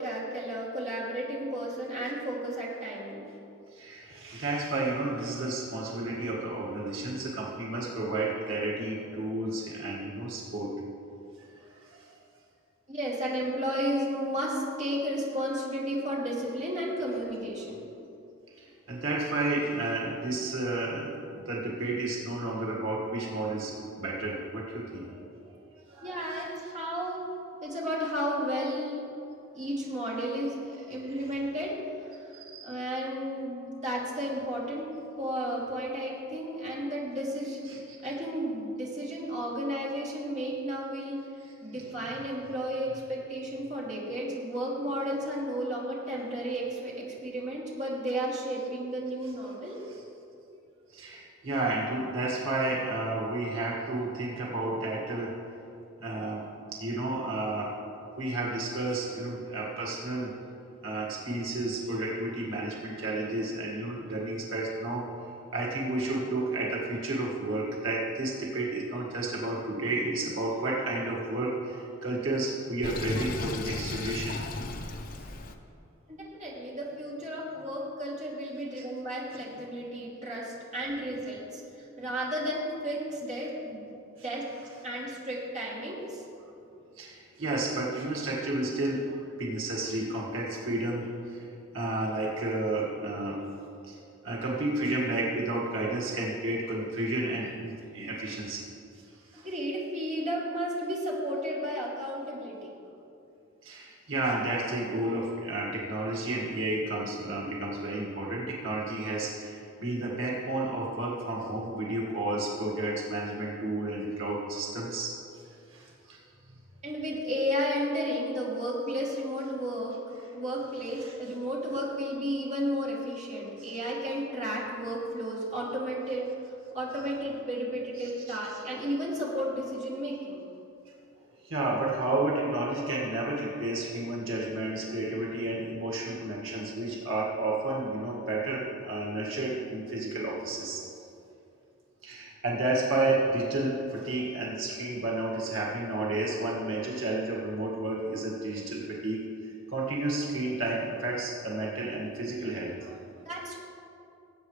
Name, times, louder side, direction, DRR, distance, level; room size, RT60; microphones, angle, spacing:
voice 1, 0.0-3.3 12.9-17.9 26.0-27.3 27.6-29.0 29.5-31.8 32.1-34.9 35.2-41.2 41.6-49.8 76.1-81.6 82.0-83.9 84.2-84.5 84.8-86.2 99.3-102.7 116.8-120.0 120.3-126.4 126.7-130.4 153.1-153.6, equal, 35° right, -6 dB, 2.7 m, -33 dB
voice 2, 3.7-10.7 11.4-12.1 18.6-25.2 25.9-26.2 31.0-31.4 32.3-32.7 37.7-37.8 41.7-41.9 50.9-55.4 56.0-56.4 56.7-57.7 58.2-60.3 60.8-65.1 65.5-74.4 74.8-74.9 75.2-75.3 78.8-78.9 87.0-91.5 91.7-93.4 93.9-94.0 94.2-98.6 99.3-99.5 103.6-115.2 115.5-116.2 121.0-121.1 128.0-128.4 131.4-140.8 142.0-153.0, right 2 dB, 85° right, -3 dB, 1.9 m, -32 dB
Sink (filling or washing), 72.8-75.6, left 2 dB, 45° left, 0.8 m, -34 dB
19.5 x 8.6 x 3.3 m, 2.7 s
head